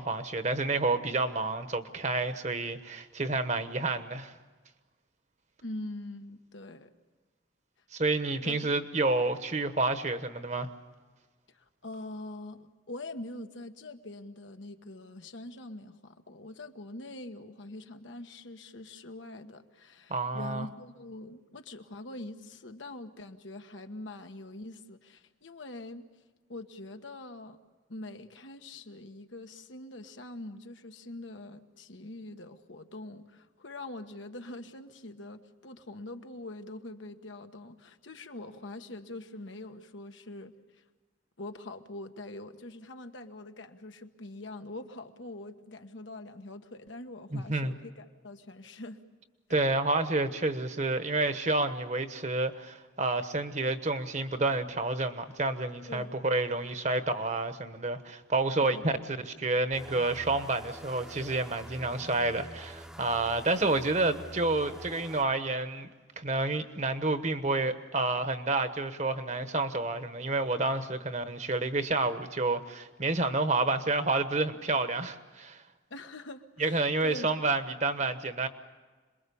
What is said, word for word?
滑雪，但是那会儿我比较忙，走不开，所以其实还蛮遗憾的。嗯，对，所以你平时有去滑雪什么的吗？呃，我也没有在这边的那个山上面滑过。我在国内有滑雪场，但是是室外的。然后啊，我只滑过一次，但我感觉还蛮有意思，因为我觉得每开始一个新的项目，就是新的体育的活动，会让我觉得身体的不同的部位都会被调动。就是我滑雪，就是没有说是我跑步带给我，就是他们带给我的感受是不一样的。我跑步我感受到两条腿，但是我滑雪我可以嗯哼。感受到全身。对，滑雪确实是因为需要你维持呃身体的重心不断的调整嘛，这样子你才不对会容易摔倒啊什么的。包括说我一开对对始学那个双板的时候，其实也蛮经常摔的啊、但是我觉得就这个运动而言，可能运难度并不会啊很大，就是说很难上手啊什么的。因为我当时可能学了一个下午，就勉强能滑吧，虽然滑的不是很漂亮，也可能因为双对板比单板简单。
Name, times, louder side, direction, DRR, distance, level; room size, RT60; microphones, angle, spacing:
voice 1, 0.0-4.3 7.9-10.7 20.1-20.7 47.3-47.7 49.5-59.0 59.4-65.9 66.2-75.6 76.6-78.5, right 2 dB, 40° right, 9 dB, 1.1 m, -29 dB
voice 2, 5.6-6.9 8.4-8.7 11.5-26.1 26.5-27.6 27.9-40.8 41.4-49.0 55.9-56.2 58.7-59.2 75.9-77.6, left 2 dB, 85° left, 6 dB, 1.3 m, -44 dB
sound 1, 59.7-65.3, equal, 5° right, 0.8 m, -46 dB
27.0 x 21.5 x 7.0 m, 1.4 s
head